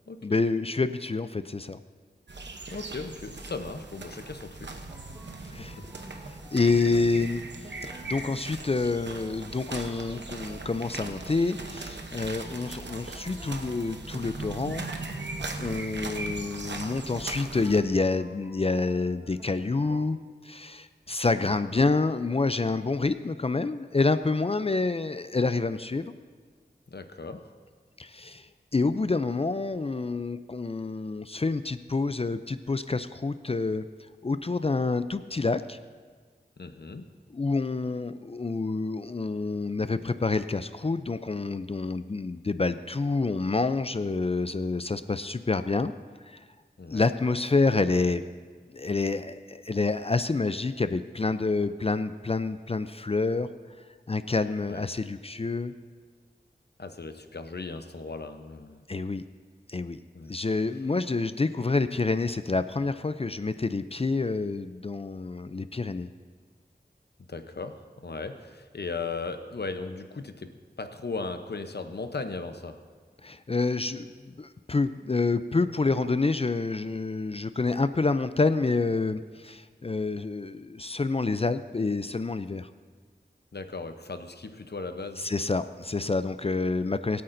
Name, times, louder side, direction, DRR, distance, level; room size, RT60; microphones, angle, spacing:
voice 1, 0.2-1.8 5.5-5.8 6.3-7.4 7.8-14.9 15.6-20.2 20.4-26.1 28.0-33.9 34.2-35.8 37.3-45.9 46.3-46.4 46.9-48.2 48.7-53.5 54.1-55.7 58.9-59.2 59.7-60.0 60.3-66.1 73.2-82.7 85.2-87.2, left 3 dB, 35° left, 12 dB, 0.4 m, -28 dB
sound 1, 2.3-17.8, right 3 dB, 85° right, 0.9 m, -39 dB
voice 2, 2.7-4.7 5.6-5.7 15.9-16.3 26.9-27.4 36.6-37.0 46.8-47.1 54.7-54.8 56.8-58.8 60.1-60.4 67.3-67.8 68.0-70.5 70.8-72.8 83.5-85.2, left 3 dB, 70° left, 7 dB, 0.8 m, -37 dB
sound 2, 4.6-20.0, right 1 dB, 20° right, 1.4 m, -51 dB
21.5 x 8.5 x 2.6 m, 1.5 s
wide cardioid pair, 55°, 18 cm